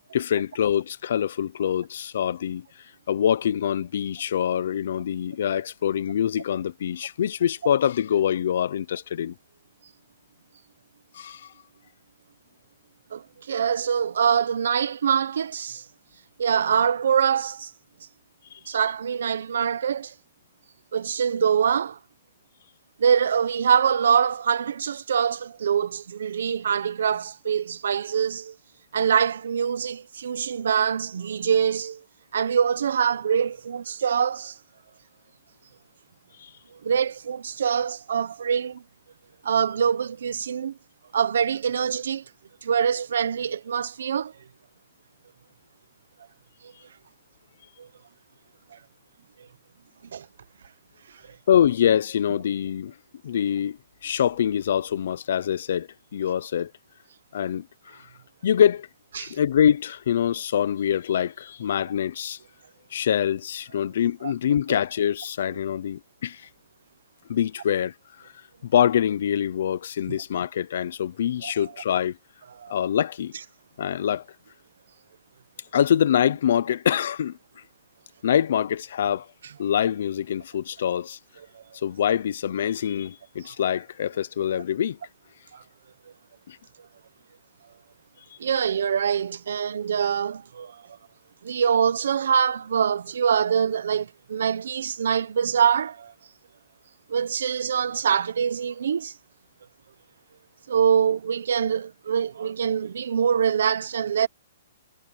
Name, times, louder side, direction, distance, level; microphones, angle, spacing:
voice 1, 0.1-2.7 3.1-9.3 11.1-11.5 18.5-18.6 36.4-36.5 51.5-52.9 53.2-56.7 57.3-58.0 58.4-58.9 59.2-62.4 62.9-66.5 67.3-67.9 68.6-72.2 72.7-73.3 73.8-74.2 75.7-77.4 78.2-79.3 79.6-81.2 81.8-85.0 86.5-86.6, left 9 dB, 55° left, 0.7 m, -24 dB
voice 2, 13.1-15.8 16.4-17.7 18.7-20.1 20.9-22.0 23.0-28.5 28.9-32.0 32.3-34.6 36.7-38.8 39.4-40.8 41.1-42.2 42.6-44.3 46.6-46.7 47.8-47.9 48.7-48.8 49.4-49.5 50.1-50.3 51.2-51.4 59.1-59.4 64.2-64.3 70.1-70.2 71.4-71.5 72.6-72.7 81.5-81.6 83.4-83.5 85.5-85.6 88.4-91.0 91.4-96.1 97.1-99.2 100.7-104.3, right 7 dB, 70° right, 1.1 m, -24 dB
hypercardioid pair, 175°, 0 cm